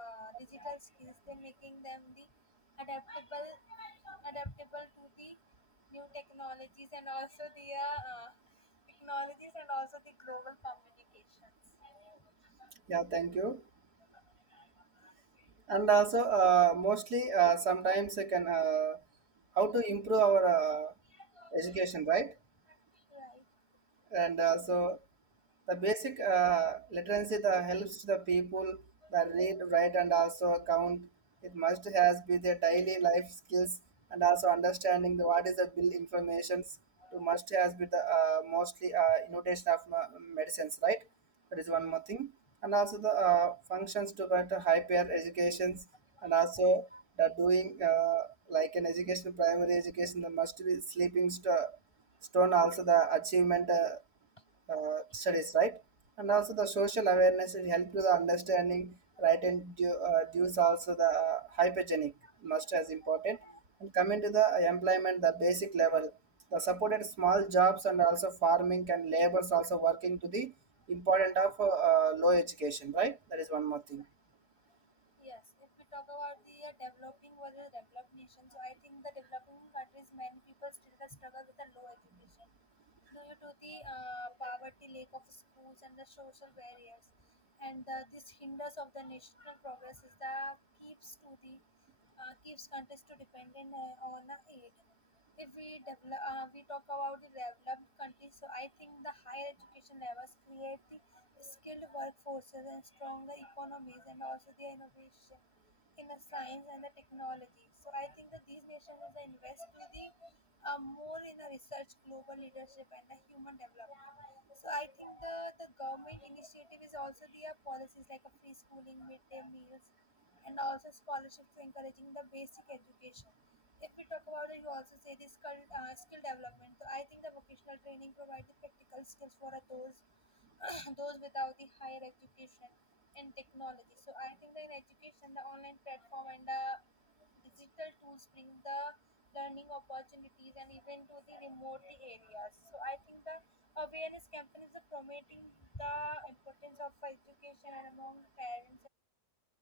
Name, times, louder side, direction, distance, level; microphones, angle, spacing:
voice 1, 0.0-2.3 2.8-5.4 5.9-8.3 9.0-10.8 11.1-11.2 11.8-12.2 12.6-12.7 14.1-14.2 14.5-14.6 15.0-15.1 21.2-21.8 23.1-23.4 29.0-29.3 37.0-37.3 46.2-46.4 46.9-47.0 62.2-62.3 62.7-62.8 63.4-63.6 75.2-80.7 81.0-82.0 83.1-85.2 85.6-87.0 87.6-91.6 92.2-94.7 95.4-101.0 101.4-105.4 106.0-110.3 110.6-119.8 120.4-123.2 123.8-129.9 130.6-132.5 133.2-136.8 137.6-139.0 139.3-143.4 143.8-146.4 146.6-147.2 147.4-148.9, left 1 dB, 20° left, 7.3 m, -45 dB
voice 2, 12.9-13.6 15.7-19.0 19.6-20.9 21.5-22.3 24.1-25.0 25.7-28.8 29.1-31.1 31.4-33.8 34.1-36.7 37.1-41.0 41.5-42.3 42.6-45.9 46.2-46.9 47.2-51.8 52.3-54.0 54.7-55.8 56.2-62.1 62.4-63.4 63.8-66.1 66.5-70.5 70.9-74.0, right 5 dB, 85° right, 3.8 m, -29 dB
omnidirectional pair, 1.6 m